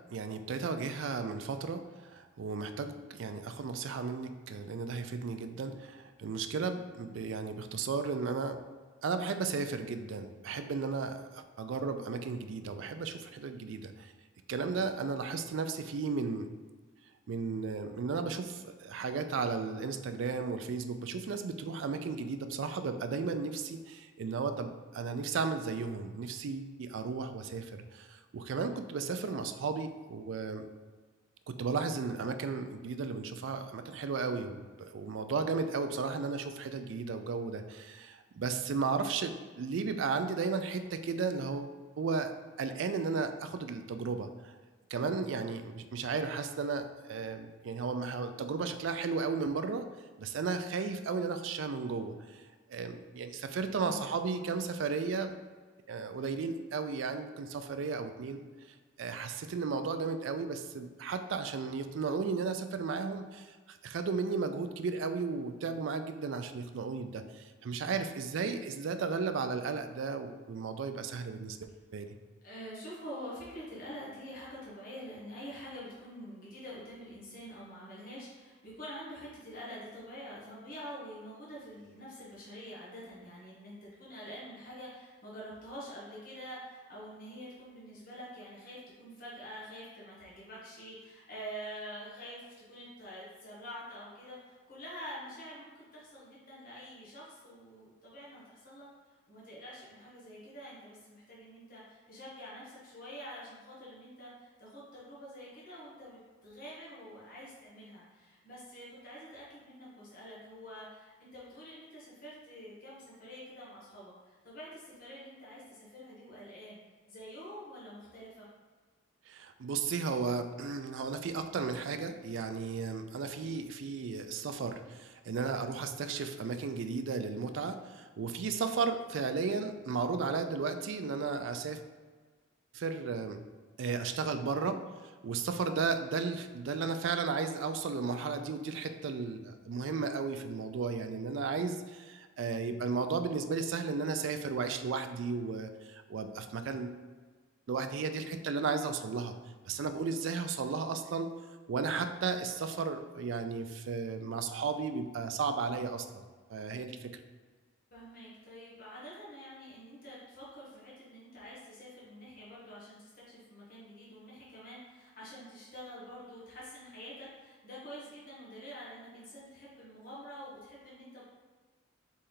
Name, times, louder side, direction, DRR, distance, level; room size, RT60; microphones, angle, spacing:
voice 1, 0.1-8.6 9.0-14.1 14.5-16.5 17.3-30.7 31.5-42.3 42.6-44.5 44.9-49.9 50.2-52.4 52.7-55.3 55.9-58.4 59.0-72.1 119.3-131.8 132.7-133.4 133.8-134.8 135.2-147.0 147.7-149.3 149.6-151.3 151.7-156.2 156.5-157.2, right 5 dB, 75° right, 9 dB, 0.3 m, -34 dB
voice 2, 72.4-116.8 117.1-118.5 157.9-171.2, equal, 45° left, -6 dB, 1.2 m, -47 dB
4.1 x 3.2 x 3.8 m, 1.4 s
head